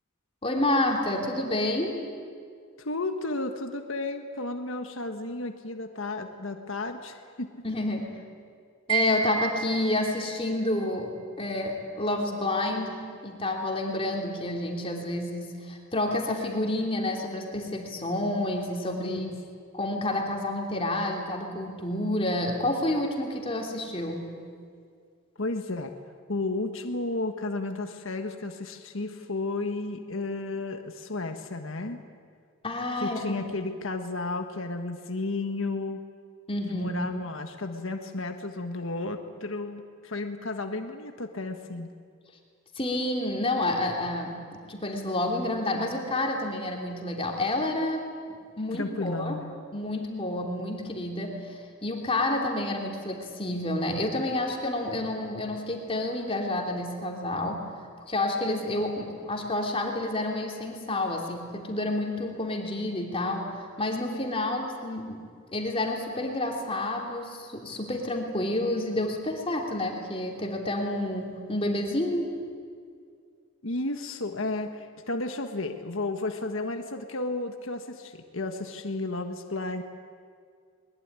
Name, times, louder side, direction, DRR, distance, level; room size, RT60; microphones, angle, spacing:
voice 1, 0.4-2.0 7.6-8.1 8.9-13.0 13.2-19.2 19.7-24.3 32.6-33.2 36.5-36.9 42.7-48.1 48.6-49.4 49.7-57.6 58.1-65.2 65.5-72.3, left 1 dB, 25° left, 1 dB, 3.1 m, -29 dB
voice 2, 2.8-7.6 19.0-19.3 25.4-25.9 26.3-32.0 33.0-36.0 36.7-41.9 48.7-49.5 73.6-79.8, left 2 dB, 70° left, 6 dB, 1.5 m, -33 dB
Wind chime, 8.9-10.3, right 4 dB, 80° right, 2.9 m, -29 dB
21.5 x 21.5 x 9.7 m, 2.2 s
head